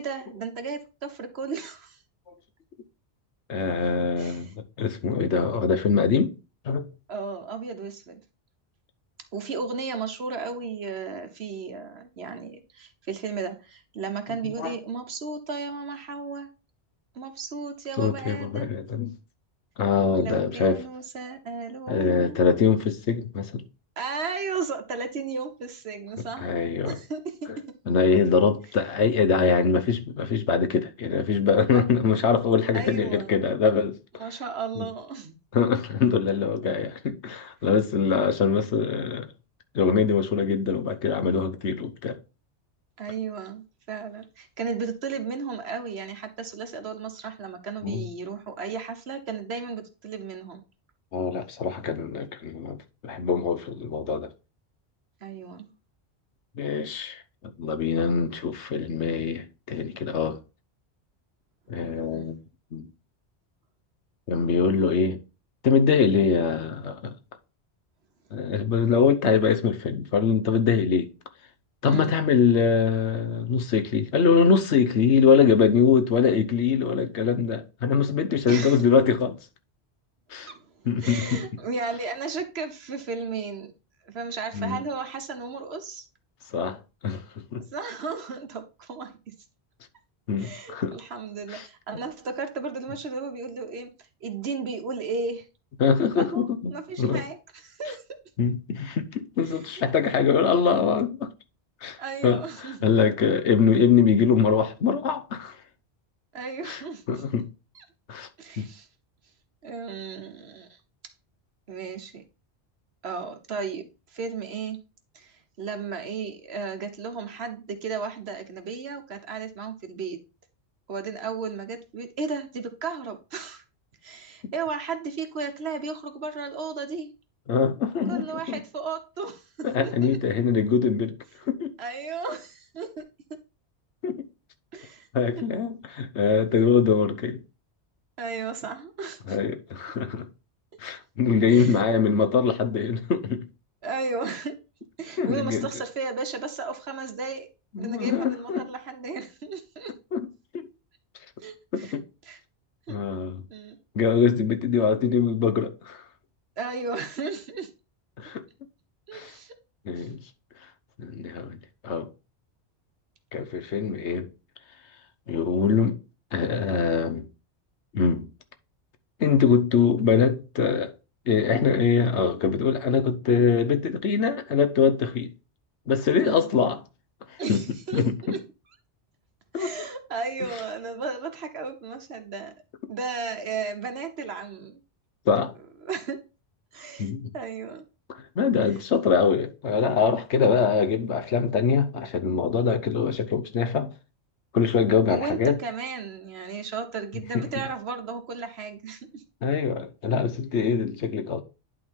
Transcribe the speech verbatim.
ده ده انت جايب الكفر كله. آه اسمه ايه ده؟ اه ده فيلم قديم. اه ابيض واسود، وفي اغنيه مشهوره قوي آه، في آه، يعني في الفيلم ده لما كان بيقول ايه، مبسوطه يا ماما حواء، مبسوط يا بابا صوت يا بابا ادم، آدم. اه ده لو مش عارف. كانوا سألوه. آه تلاتين يوم في السجن مثلا. ايوه صح، ثلاثين يوم في السجن صح. ايوه. انا ايه ضربت اي ده يعني مفيش مفيش بعد كده يعني مفيش بقى. مش عارف اقول حاجه تانية غير ايوه كده ده بس. ما شاء الله. الحمد لله اللي هو جاي يعني. لا بس ال- عشان بس آه، الاغنيه دي مشهوره جدا وبعد كده عملوها كتير وبتاع. ايوه فعلا، كانت بتطلب منهم قوي يعني، حتى ثلاثي اضواء المسرح لما كانوا بيروحوا اي حفله كانت دايما بتطلب منهم. اه لا بصراحه كان كان بحبهم قوي في الموضوع ده. ايوه ماشي. يلا بينا نشوف فيلم إيه تاني كده اه آه، كان بيقول له ايه، انت متضايق ليه يا آه، لو انت هيبقى اسم الفيلم فقال له انت متضايق ليه؟ طب ما امم تعمل آه، نص اكليل. قال له نص اكليل ولا جبنيوت ولا اكليل ولا الكلام ده، انا مش بنتي مش هنتجوز دلوقتي خالص. يعني انا شاكه في فيلمين، فمش عارفه هل هو حسن ومرقص. صح. صح. طب كويس. الحمد لله. انا افتكرت برضو المشهد اللي هو بيقول له ايه، الدين بيقول ايه، اهو مفيش حاجه. بس مش محتاج حاجة، يقول الله أكبر. ايوه قال لك ابني ابني بيجي له مروحة مروحة. ايوه. أم، ماشي. اه طيب فيلم ايه، لما ايه آه، جات لهم حد كده، واحدة أجنبية وكانت قعدت معاهم في البيت، وبعدين أول ما جت في البيت ايه ده، دي بتكهرب. اوعى حد فيكم يا كلاب يخرج بره الأوضة دي، كل واحد في أوضته. أنيتا هنري جوتنبرج. أيوه هكذا. آه، تجربة دنماركية. أيوه صح. أيوة. جايين معايا من المطار لحد هنا. أيوه وهي مستخسر فيا يا باشا، بس أقف خمس دقايق، ده أنا جايبها من المطار لحد هنا. آه. م. جوزت البنت دي وعطيني من البقرة. أيوه ماشي. استني هقولك اه كان في فيلم ايه يقولوا آه مم. انت كنتوا بنات آه، إيه احنا ايه اه كانت بتقول انا كنت بنت تخينة انا كنت واد تخين بس ليه اصلع. ايوه انا ب- بضحك قوي في المشهد ده ده آه، بنات العم. صح. ايوه لا ده شاطر قوي. لا هروح كده بقى اجيب افلام تانية عشان الموضوع ده كله شكله مش نافع، كل شوية تجاوب على وانت حاجات. كمان يعني شاطر جدا، بتعرف برضه كل حاجة. ايوه لا بس انت ايه شكلك اه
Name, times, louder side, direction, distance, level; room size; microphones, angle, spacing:
voice 1, 0.0-2.0 4.2-4.5 7.1-8.2 9.3-16.5 17.1-18.7 20.1-22.4 24.0-26.5 26.8-27.7 32.7-33.3 34.2-35.4 43.0-50.6 55.2-55.7 62.1-62.3 71.9-72.1 78.5-78.9 80.4-80.6 81.0-83.7 84.0-86.0 87.7-89.4 90.4-93.9 94.2-95.5 96.2-98.0 99.5-99.6 102.0-102.8 106.3-107.0 107.7-107.8 108.4-108.9 109.6-110.8 111.7-112.2 113.0-114.8 115.1-120.2 120.9-123.6 124.0-127.1 128.1-130.2 131.8-133.0 134.7-135.1 135.4-135.5 138.2-139.4 141.5-141.8 143.8-144.6 145.0-147.5 147.8-149.9 151.4-152.0 152.3-152.4 152.9-153.0 153.5-153.8 156.6-157.7 159.1-159.5 160.0-160.1 176.2-176.5 177.4-178.4 179.5-182.5 182.9-184.8 185.8-186.2 186.7-187.8 195.1-199.2, right 5 dB, 65° right, 1.3 m, -34 dB
voice 2, 3.5-6.3 6.6-6.9 14.6-14.7 18.0-19.1 19.8-20.8 21.9-23.6 26.4-27.0 27.9-34.3 34.8-34.9 35.5-39.3 39.7-42.2 47.8-48.0 51.1-52.8 53.0-54.3 56.6-57.2 57.6-60.4 61.7-62.4 62.7-62.9 64.3-65.2 65.6-67.1 68.3-71.1 71.8-79.4 80.3-80.5 80.8-81.5 84.5-84.8 86.5-87.2 87.5-87.6 90.3-91.0 91.5-91.6 95.8-96.7 97.0-97.2 98.4-101.3 101.8-105.6 106.6-106.8 107.1-107.5 108.1-108.3 108.6-108.7 127.5-128.6 129.6-131.2 131.5-131.7 134.0-134.2 135.1-137.4 139.3-140.3 140.8-143.5 145.2-145.7 147.7-148.6 150.1-150.3 150.5-150.7 151.7-152.1 152.9-153.4 153.9-156.0 158.2-158.4 159.1-159.3 159.8-160.2 161.0-161.6 161.8-162.1 163.3-164.3 165.3-166.0 166.3-167.3 167.9-168.3 169.2-170.9 171.3-175.3 175.9-176.8 177.5-177.6 177.9-178.3 179.5-179.7 185.3-185.5 187.0-187.3 188.4-193.9 194.5-195.6 197.3-197.6 199.4-201.4, left 6 dB, 80° left, 1.2 m, -23 dB
11.0 x 3.9 x 3.4 m
omnidirectional pair, 1.1 m